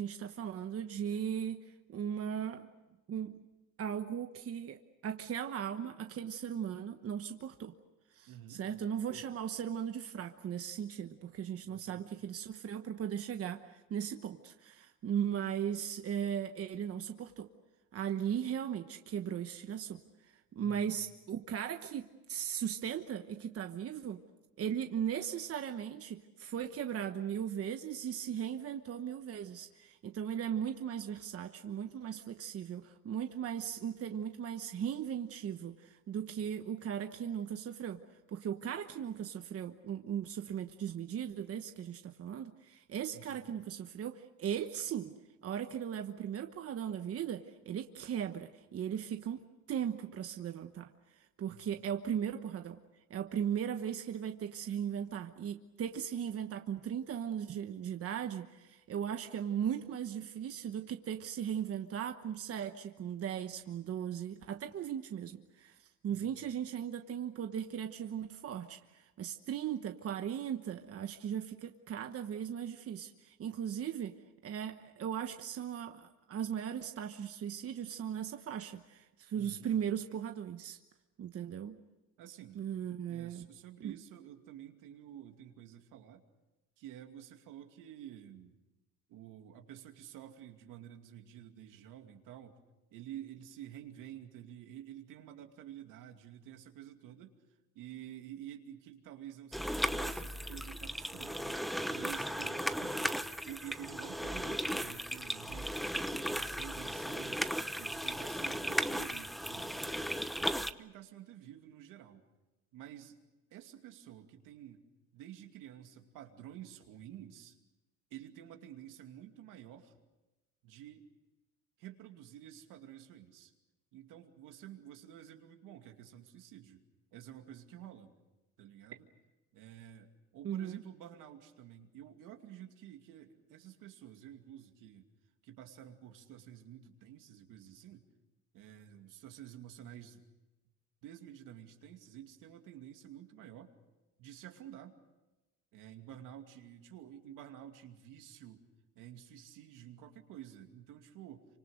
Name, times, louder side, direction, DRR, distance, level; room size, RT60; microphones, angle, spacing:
voice 1, 0.0-1.6 1.9-2.7 3.1-3.4 3.8-7.7 8.1-17.5 17.9-20.0 20.5-24.2 24.6-38.0 38.3-45.1 45.4-49.4 49.7-50.9 51.4-52.8 53.1-74.1 74.4-80.8 81.2-81.8 82.5-83.4 83.8-83.9 130.4-130.8, right 9 dB, 45° right, 6 dB, 1.2 m, -38 dB
voice 2, 8.3-8.6 11.7-12.0 20.6-20.9 43.1-43.4 51.5-51.8 66.1-66.4 79.3-79.7 82.2-82.7 83.1-86.2 86.8-88.6 89.1-92.6 92.9-97.3 97.7-101.6 101.9-103.1 103.4-107.4 107.8-112.2 112.7-113.2 113.5-114.8 115.1-117.6 118.1-119.9 120.6-121.0 121.8-123.5 123.9-126.8 127.1-128.1 128.6-129.1 129.5-130.1 130.3-135.1 135.4-138.0 138.5-140.3 141.0-143.7 144.2-144.9 145.7-148.6 149.0-151.5, right 11 dB, 80° right, 4 dB, 2.6 m, -50 dB
sound 1, 99.5-110.7, equal, ahead, 0.8 m, -36 dB
28.0 x 25.5 x 6.5 m, 1.1 s
cardioid pair, 115°, 31 cm